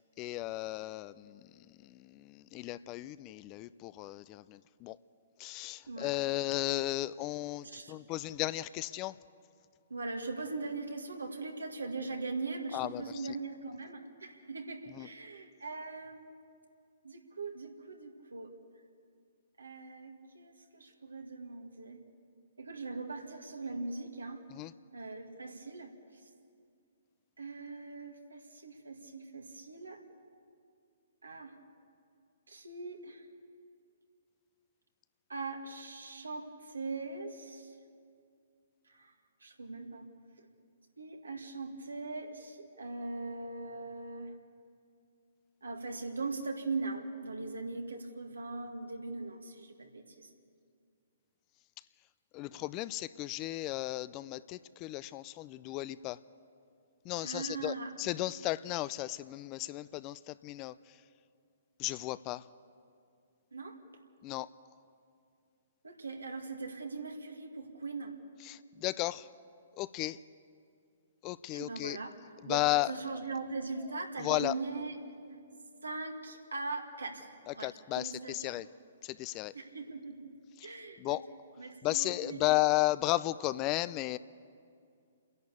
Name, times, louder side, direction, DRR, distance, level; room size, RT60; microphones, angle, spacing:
voice 1, 0.2-1.1 2.5-5.0 5.4-9.1 12.7-13.0 15.0-15.1 24.6-24.7 52.3-56.2 57.1-57.7 58.0-60.7 61.8-62.4 64.2-64.5 68.5-69.2 69.8-70.2 71.2-72.0 72.5-72.9 74.2-74.5 77.6-78.0 78.4-78.6 79.2-79.5 81.0-81.2 81.8-84.2, left 17 dB, 30° left, 17 dB, 0.4 m, -34 dB
voice 2, 7.6-8.0 9.9-16.4 17.0-18.5 19.6-22.0 22.6-24.4 24.9-25.9 26.2-26.3 27.4-30.0 31.2-31.6 32.5-33.3 35.3-37.8 38.9-39.1 39.4-40.1 40.4-40.5 41.0-44.4 45.6-50.3 57.2-57.9 63.5-63.8 65.8-68.2 71.5-75.0 75.8-78.6 79.5-80.3 80.6-82.6, right 3 dB, 85° right, 3 dB, 2.0 m, -40 dB
28.5 x 11.0 x 8.4 m, 2.4 s
hypercardioid pair, 125°, 0 cm